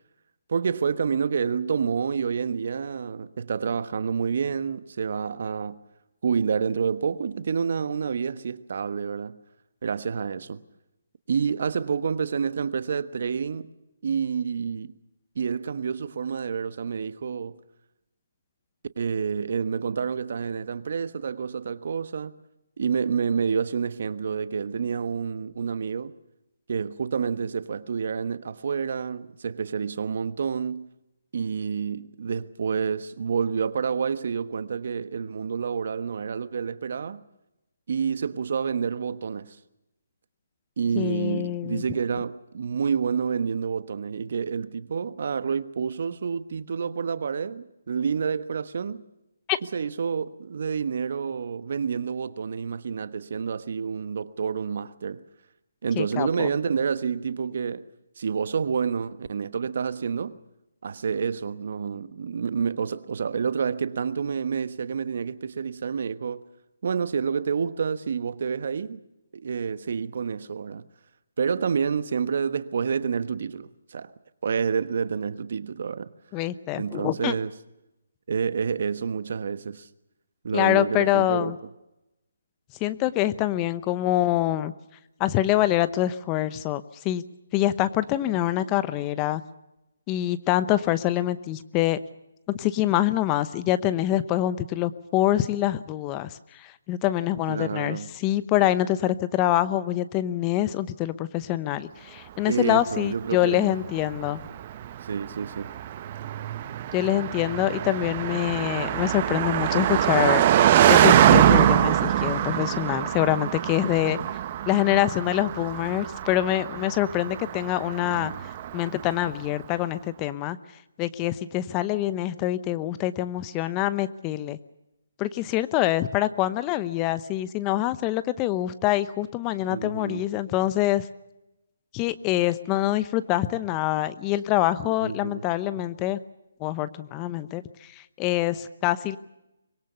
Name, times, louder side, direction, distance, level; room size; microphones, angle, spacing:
voice 1, 0.5-5.8 6.2-9.4 9.8-10.6 11.3-13.7 14.0-14.9 15.3-17.6 19.0-22.3 22.8-26.1 26.7-30.9 31.3-37.2 37.9-39.6 40.8-49.1 49.7-55.2 55.8-57.8 58.2-60.4 60.8-66.4 66.8-69.0 69.3-70.8 71.4-74.1 74.4-76.1 76.7-77.5 78.3-79.9 80.4-81.6 97.5-98.1 102.5-103.7 105.0-105.7 118.0-118.3 129.7-130.2 134.8-135.5, right 6 dB, 55° right, 1.3 m, -28 dB
voice 2, 41.0-41.8 49.5-49.6 56.0-56.5 76.3-77.3 80.5-81.6 82.8-84.7 85.2-87.2 87.5-89.4 90.1-92.0 92.5-104.4 106.9-110.4 110.9-114.2 114.7-118.3 118.7-120.6 121.0-124.6 125.2-131.1 131.9-136.2 136.6-139.2, left 14 dB, 20° left, 0.9 m, -25 dB
Car passing by, 102.8-119.3, right 11 dB, 35° right, 1.1 m, -24 dB
24.5 x 22.0 x 7.0 m
figure-of-eight pair, 150°, 0 cm